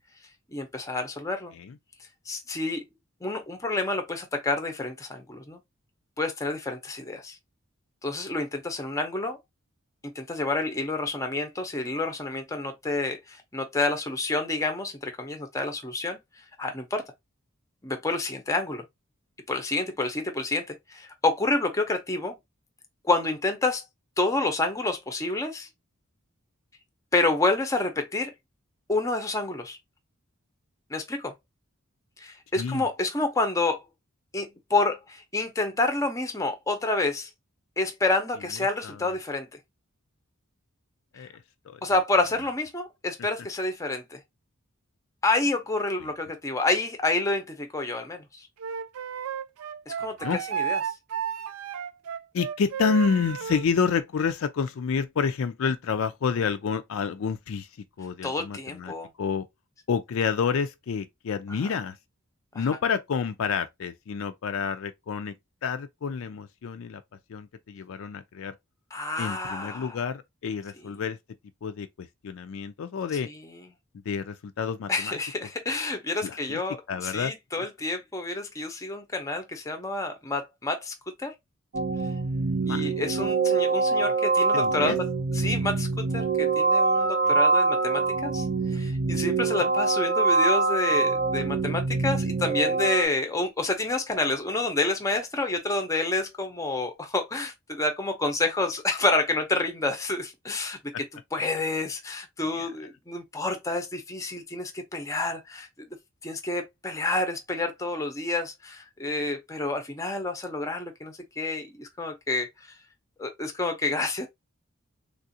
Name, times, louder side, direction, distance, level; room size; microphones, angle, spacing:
voice 1, 0.5-1.5 2.3-2.9 3.2-5.6 6.2-7.4 8.0-9.4 10.0-16.2 16.6-17.1 17.8-18.8 19.5-22.4 23.0-23.8 24.2-25.7 27.1-28.3 28.9-29.8 30.9-31.3 32.2-33.8 34.3-37.3 37.8-39.5 41.8-44.2 45.2-48.5 49.9-50.8 58.2-59.1 61.5-61.7 62.5-62.8 68.9-70.0 73.2-73.7 74.9-81.3 82.7-85.0 85.3-101.1 101.3-105.7 106.2-112.5 113.2-114.3, left 2 dB, 15° left, 0.6 m, -29 dB
Wind instrument woodwind instrument, 48.6-53.7, right 8 dB, 75° right, 0.3 m, -32 dB
voice 2, 52.3-57.7 58.0-59.4 59.9-62.0 62.5-65.4 65.6-67.0 67.3-68.5 69.2-71.2 71.6-71.9 72.2-73.3 74.1-75.2 76.2-76.6 76.9-77.3 82.6-82.8 84.5-85.0 87.0-87.4 102.5-102.6, left 6 dB, 65° left, 0.4 m, -29 dB
sound 1, 81.7-93.0, right 4 dB, 60° right, 0.7 m, -24 dB
3.5 x 2.4 x 2.6 m
head